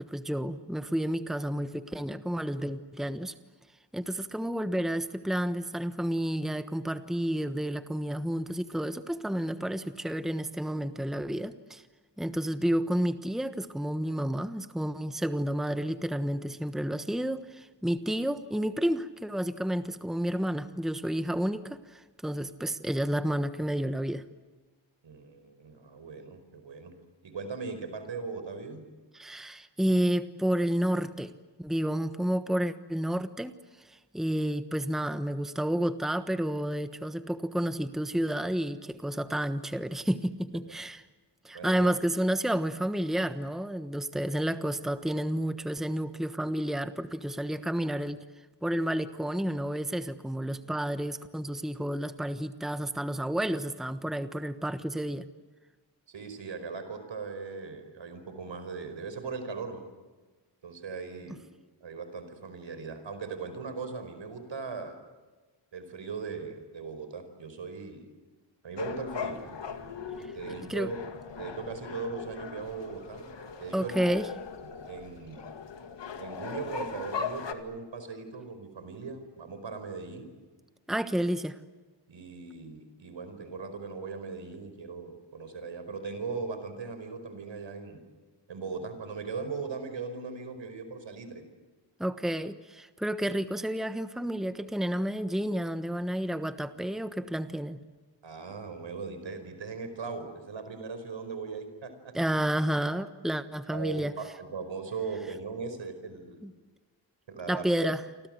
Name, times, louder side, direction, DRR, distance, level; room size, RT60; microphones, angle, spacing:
voice 1, 0.0-3.3 3.9-11.8 12.2-24.2 29.1-31.3 31.6-33.5 33.8-41.0 41.4-48.2 48.6-55.3 70.7-70.9 73.7-74.3 80.9-81.6 92.0-97.8 102.1-104.1 106.4-106.5 107.5-108.0, right 1 dB, ahead, 10 dB, 1.2 m, -30 dB
voice 2, 25.0-26.9 27.2-28.8 41.5-41.9 56.1-59.8 60.6-61.4 61.8-65.0 65.7-68.0 68.6-69.4 70.3-71.0 71.4-73.3 73.6-74.0 74.6-75.5 76.2-80.3 82.1-88.0 88.5-91.5 98.2-102.1 103.7-106.4 107.3-107.7, right 4 dB, 75° right, 9 dB, 5.1 m, -39 dB
sound 1, 68.8-77.5, left 6 dB, 65° left, 2.2 m, -39 dB
29.5 x 25.0 x 7.9 m, 1.3 s
cardioid pair, 70°, 45 cm